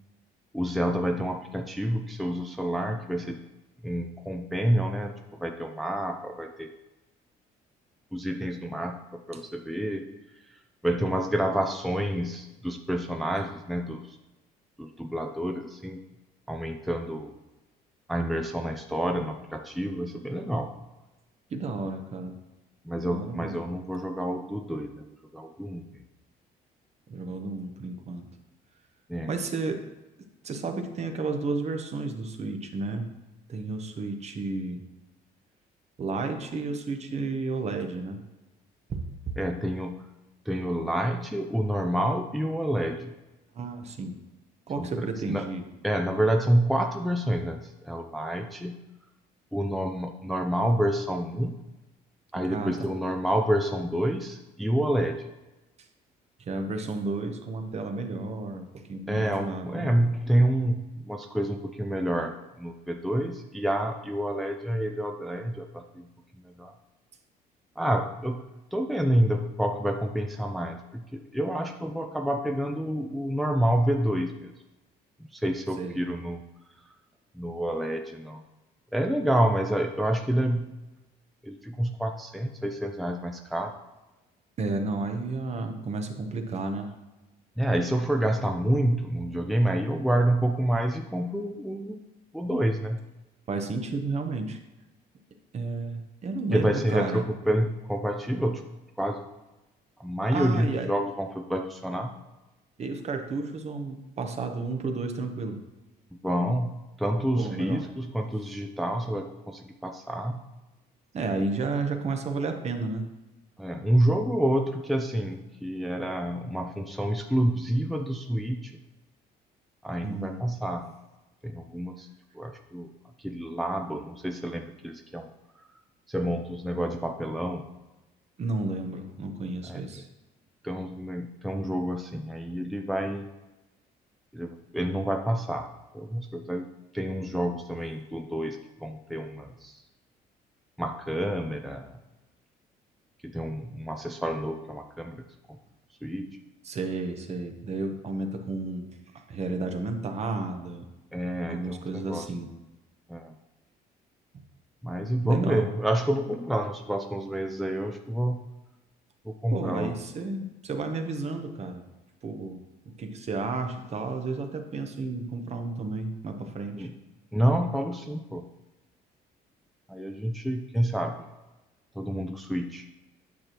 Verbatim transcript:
O Zelda vai ter um aplicativo que você usa o celular, que vai ser um companion, né? Tipo, vai ter o mapa, vai ter os itens do mapa para você ver, vai ter umas gravações dos personagens, né? Dos, dos dubladores, assim, aumentando a imersão na história, no aplicativo, vai ser bem legal. Que da hora, cara. Mas Da eu, hora mas eu mesmo. não vou jogar o do dois, né? Vou jogar o do um. Vou jogar o do um por enquanto. É. Mas você você sabe que tem aquelas duas versões do Switch, né? Tem o Switch Lite e o Switch OLED, né? É, tem o, tem o Lite, o normal e o OLED. Ah, sim. Qual São que você três. Na, pretende? é, na verdade são quatro versões, né? É o Lite, o norm- normal versão um, aí Ah, depois tem o tá. normal versão dois e o OLED. Que é a versão dois com uma tela melhor, um pouquinho mais É, o- refinada, né? é tem um- umas coisas um pouquinho melhor no V dois e, a, e o OLED é ele é o OLED, a bateria um pouquinho melhor. Ah, eu tô vendo ainda qual que vai compensar mais, porque eu acho que eu vou acabar pegando o, o normal V dois mesmo. Não sei se eu Sei. piro no, no OLED, não. É legal, mas aí eu acho que ele, é- ele fica uns quatrocentos, seiscentos reais mais caro. É, não, aí já começa a complicar, né? É, aí se eu for gastar muito no videogame, aí eu guardo um pouco mais e compro o, o dois, né? Faz sentido, realmente. É, eu não Porque vai lembro, ser cara. retrocompatível, tipo, quase a maioria Ah, e, dos a- jogos vão, vai funcionar. e aí os cartuchos vão passar do um pro dois tranquilo. Vão, tanto os Pô, legal. físicos quanto os digitais, você vai conseguir passar. É, aí já, já começa a valer a pena, né? É, um jogo ou outro que assim, que era uma função exclusiva do Switch, aí não vai Hum, passar. Tem algumas, tipo, acho que o- aquele Labo, não sei se você lembra aqueles que é um, você monta uns negócios de papelão. não lembro, não conheço esse. Tem um, né, tem um jogo assim, aí ele vai, ele, ele não vai passar. Tem algumas coisas, aí tem uns jogos também do dois que vão ter umas, uma câmera, que tem um, um acessório novo que é uma câmera que você compra no Switch. Sei, sei. Daí aumenta com realidade aumentada, É, aí tem algumas uns coisas negócios. assim. Mas e vamos ver. Legal. Eu acho que eu vou comprar nos próximos meses aí. Eu acho que eu vou, vou Pô, comprar. aí um. você você vai me avisando, cara. Tipo, o que que você acha e tal. Às vezes eu até penso em comprar um também, mais pra frente. Não, falo sim, pô. Aí a gente, quem sabe? Todo mundo com Switch.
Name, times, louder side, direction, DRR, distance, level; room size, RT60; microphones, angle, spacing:
voice 1, 0.5-3.4 3.8-5.1 5.4-6.7 8.1-10.1 10.8-14.2 14.8-16.0 16.5-17.3 18.1-20.7 22.8-25.1 25.3-25.9 29.1-29.3 39.4-40.0 40.5-43.1 44.8-45.5 45.8-48.8 49.5-51.6 52.3-55.3 59.1-66.1 66.3-66.7 67.8-68.4 68.7-74.5 75.3-76.4 77.3-78.4 78.9-80.7 81.4-83.8 87.6-92.0 92.3-93.0 96.5-98.6 99.0-99.2 100.0-102.1 106.2-110.4 113.6-118.8 119.8-120.9 121.4-122.1 122.3-122.9 123.2-125.3 126.1-127.7 129.7-129.8 130.6-133.3 134.3-135.7 135.9-136.7 136.9-139.8 140.8-141.9 143.2-145.6 146.0-146.3 151.1-152.3 153.1-153.3 154.8-158.4 159.2-160.0 166.8-167.0 167.3-168.5 169.9-171.2 172.0-172.8, right 1 dB, ahead, 4 dB, 0.5 m, -28 dB
voice 2, 21.5-22.4 23.1-23.7 27.1-28.3 29.3-29.8 30.4-33.1 33.5-34.8 36.0-38.2 38.9-39.0 39.3-39.4 43.5-44.2 44.7-45.6 52.3-52.9 56.4-59.9 75.8-76.0 84.6-86.9 93.5-94.6 95.5-97.2 100.3-100.9 102.8-105.6 107.4-107.8 111.1-113.1 120.0-120.4 128.4-130.1 146.6-150.9 151.5-152.5 155.2-155.7 159.5-161.8 162.2-166.9, right 3 dB, 40° right, 6 dB, 1.0 m, -32 dB
9.6 x 6.2 x 3.0 m, 1.1 s
cardioid pair, 110°, 17 cm